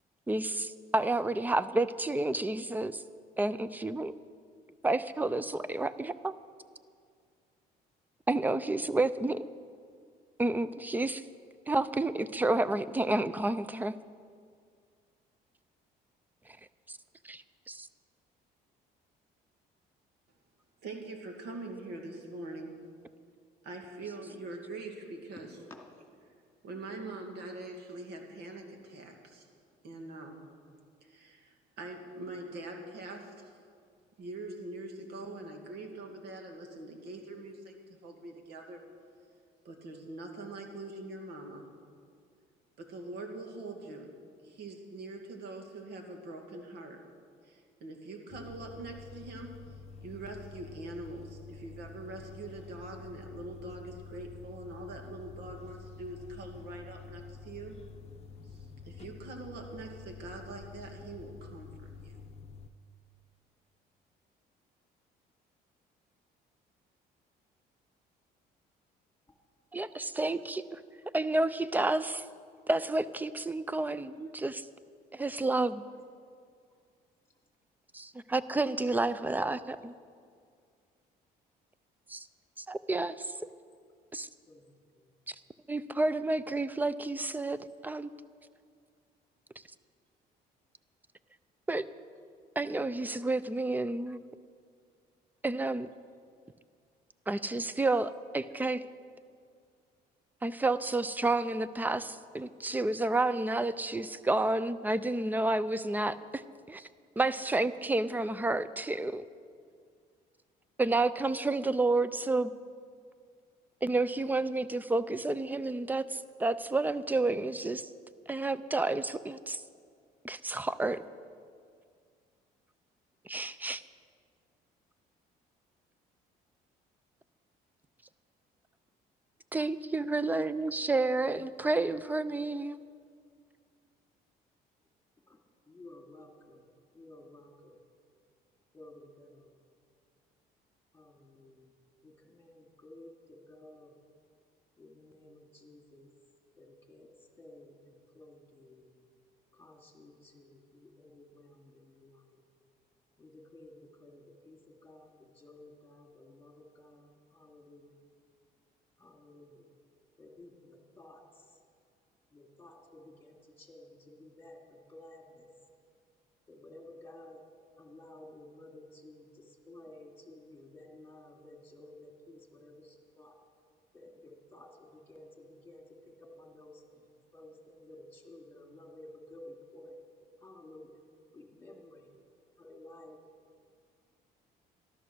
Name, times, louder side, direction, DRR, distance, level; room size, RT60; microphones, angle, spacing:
voice 1, 0.3-3.0 3.4-4.1 4.8-6.3 8.3-9.4 10.4-11.2 11.7-14.0 16.9-17.0 17.2-17.9 69.7-70.8 71.1-72.3 72.7-74.7 75.1-75.8 77.9-79.9 82.1-82.3 82.6-83.3 84.1-84.3 85.7-87.6 87.8-88.1 91.7-91.8 92.6-94.2 95.4-95.9 97.3-98.8 100.4-106.4 106.7-106.9 107.2-109.2 110.8-112.5 113.8-117.9 118.3-119.6 120.2-121.0 123.3-123.8 129.5-132.8, right 2 dB, 10° right, 15 dB, 0.5 m, -30 dB
voice 2, 20.8-22.7 23.6-25.7 26.6-29.5 29.8-30.4 31.0-33.6 34.2-37.7 38.0-38.8 39.6-41.7 42.8-44.1 44.4-47.0 47.4-49.6 50.0-57.8 58.4-62.2, right 2 dB, 75° right, 3 dB, 2.2 m, -43 dB
sound 1, 48.3-62.7, left 5 dB, 40° left, 0.7 m, -49 dB
voice 3, 135.7-136.6 136.9-137.7 138.7-139.5 140.9-141.6 142.0-143.9 144.8-146.1 146.6-147.1 147.4-147.7 148.2-148.9 149.6-152.1 153.2-153.7 154.0-155.1 155.4-157.0 157.3-157.9 159.0-159.7 160.2-161.2 162.3-164.6 164.9-165.5 166.5-167.4 167.8-169.2 169.7-172.7 173.2-173.3 173.9-174.7 175.1-175.3 175.6-176.8 177.3-180.0 180.4-180.9 181.3-182.0 182.6-183.2, left 1 dB, 15° left, 1 dB, 2.5 m, -53 dB
13.5 x 12.5 x 6.3 m, 2.1 s
cardioid pair, 110°, 17 cm